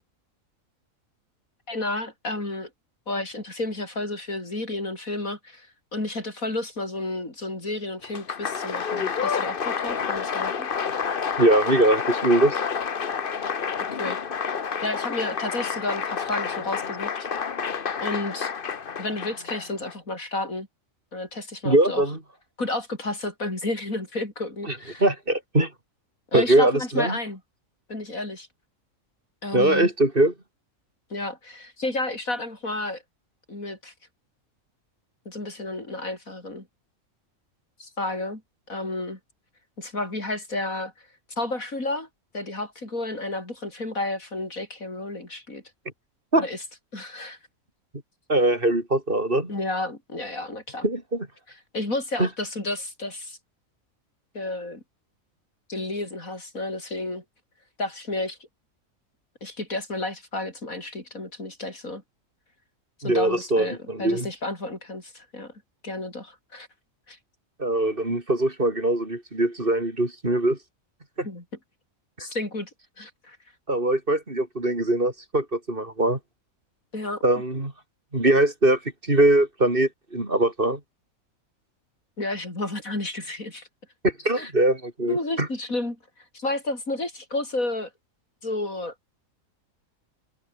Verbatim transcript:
Hey, na, ähm, boah, ich interessiere mich ja voll so für Serien und Filme und ich hätte voll Lust, mal so 'n so 'n Serien und Film-Quiz zu machen. Hast du da auch Bock drauf? Wollen wir das mal machen? Ja, mega. Schieß mal los. Okay, cool. Ja, ich habe mir tatsächlich sogar 'n paar Fragen schon rausgesucht und wenn du willst, kann ich sonst einfach mal starten und dann teste ich mal, ob Ja, du auch dann gut aufgepasst hast beim Serien und Film gucken. Äh, ich Okay, schlafe alles manchmal klar. ein, bin ich ehrlich. Ja, Ähm, echt? Okay. ja. Ne, ja, ich starte einfach mal mit mit so 'n bisschen 'n 'ner einfacheren Frage. Ähm, und zwar, wie heißt der Zauberschüler, der die Hauptfigur in einer Buch und Filmreihe von J K. Rowling spielt oder ist? Äh, Harry Potter, oder? Ja, ja, ja, na klar. Ich wusste ja auch, dass du das das, äh, gelesen hast, ne? Deswegen dachte ich mir, ich ich gebe dir erst mal 'ne leichte Frage zum Einstieg, damit du nicht gleich so so Ja, down das bist, dauert nicht weil lang weil du's gehen. nicht beantworten kannst. Ja, gerne doch. Äh, dann versuche ich mal genauso lieb zu dir zu sein, wie du's zu mir bist. Das klingt gut. Aber ich weiß nicht, ob du den gesehen hast. Ich frage trotzdem einfach mal. Ja. Ähm, wie heißt der fiktive Planet in Avatar? Ja, ich habe Avatar nicht gesehen. Ja, okay. Oh, richtig schlimm. Ich weiß, dass es 'ne richtig große so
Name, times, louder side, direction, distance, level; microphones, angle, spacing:
voice 1, 1.7-2.7 3.1-10.7 13.9-14.2 14.8-17.3 18.0-18.5 19.0-20.7 21.1-22.0 22.6-25.0 26.3-27.4 27.9-28.5 29.4-29.9 31.1-33.0 33.5-33.9 35.2-36.7 37.8-38.4 38.7-39.2 39.8-41.1 41.4-42.1 42.3-45.6 46.4-46.6 46.9-47.4 49.5-50.9 51.5-53.4 54.3-54.8 55.7-57.2 57.8-58.4 59.4-62.0 63.0-65.5 65.8-66.7 67.1-67.2 71.2-71.4 72.2-72.7 73.0-73.4 76.9-77.2 82.2-83.7 84.3-84.5 85.1-86.0 86.3-87.9 88.4-88.9, left 2 dB, 85° left, 6.6 m, -31 dB
Applause, 8.0-19.9, left 6 dB, 45° left, 1.2 m, -29 dB
voice 2, 11.4-12.6 21.6-22.2 24.7-24.8 25.0-25.7 26.3-27.2 29.5-30.3 46.3-46.4 48.3-49.5 50.8-51.3 52.2-52.3 63.0-64.3 67.6-70.6 71.2-71.3 73.7-76.2 77.2-77.7 78.1-80.8 84.0-85.5, right 1 dB, 40° right, 4.4 m, -22 dB
omnidirectional pair, 1.4 m